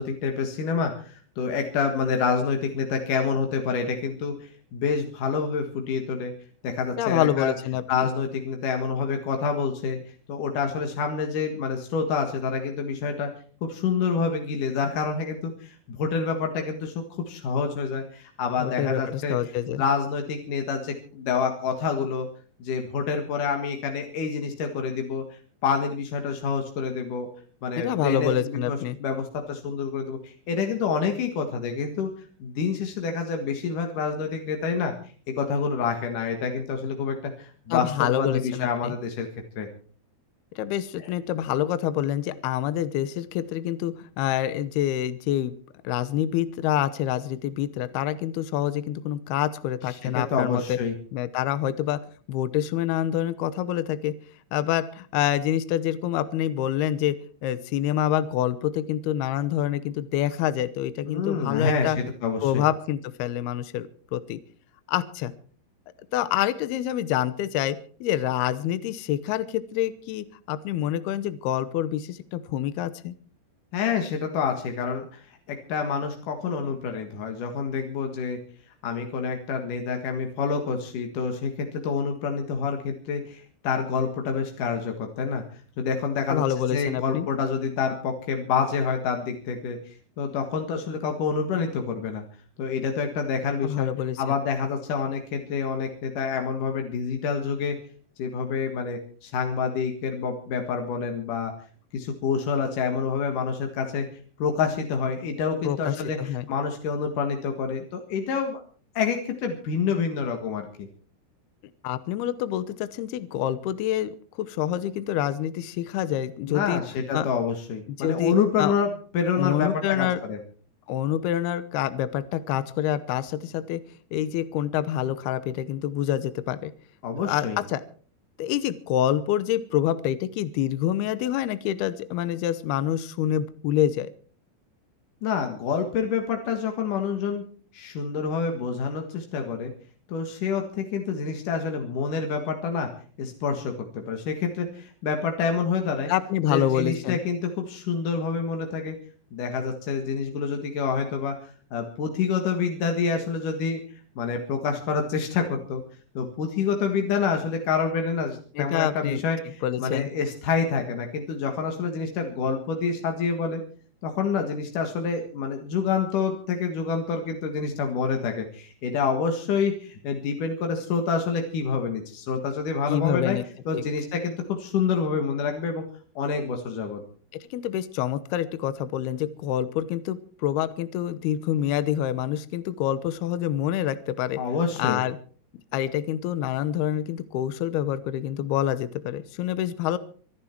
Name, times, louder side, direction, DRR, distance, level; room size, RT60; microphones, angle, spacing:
voice 1, 0.0-6.3 6.6-7.5 7.9-10.0 10.3-13.3 13.6-19.4 19.8-22.3 22.6-27.3 27.6-32.1 32.4-34.9 35.4-39.3 39.6-39.7 41.0-41.1 49.9-50.9 61.0-62.6 73.7-78.4 78.8-85.4 85.8-92.2 92.6-93.9 94.2-97.8 98.2-101.5 101.9-104.1 104.4-108.6 108.9-110.9 116.5-118.9 119.1-120.4 127.0-127.6 135.2-137.4 137.7-139.7 140.1-142.9 143.2-146.1 146.5-149.0 149.3-151.4 151.7-153.8 154.2-155.8 156.1-163.6 164.0-173.4 173.7-175.8 176.2-177.0 184.4-185.0, left 5 dB, 55° left, 4 dB, 2.4 m, -27 dB
voice 2, 7.0-8.1 18.6-19.8 27.8-29.0 37.7-38.9 40.6-45.5 45.8-50.8 51.1-52.0 52.3-54.1 54.5-62.0 62.4-64.4 64.9-65.3 66.1-73.1 86.3-87.3 93.6-94.2 105.6-106.5 111.8-116.8 117.1-117.3 117.9-118.7 119.4-120.2 120.9-123.8 124.1-126.7 127.2-127.8 128.4-134.1 146.1-147.2 158.6-159.2 159.6-160.1 172.9-173.4 173.7-173.8 177.5-184.4 184.8-185.2 185.7-190.0, left 11 dB, 80° left, 13 dB, 2.3 m, -27 dB
25.5 x 10.5 x 4.5 m, 0.43 s
omnidirectional pair, 5.8 m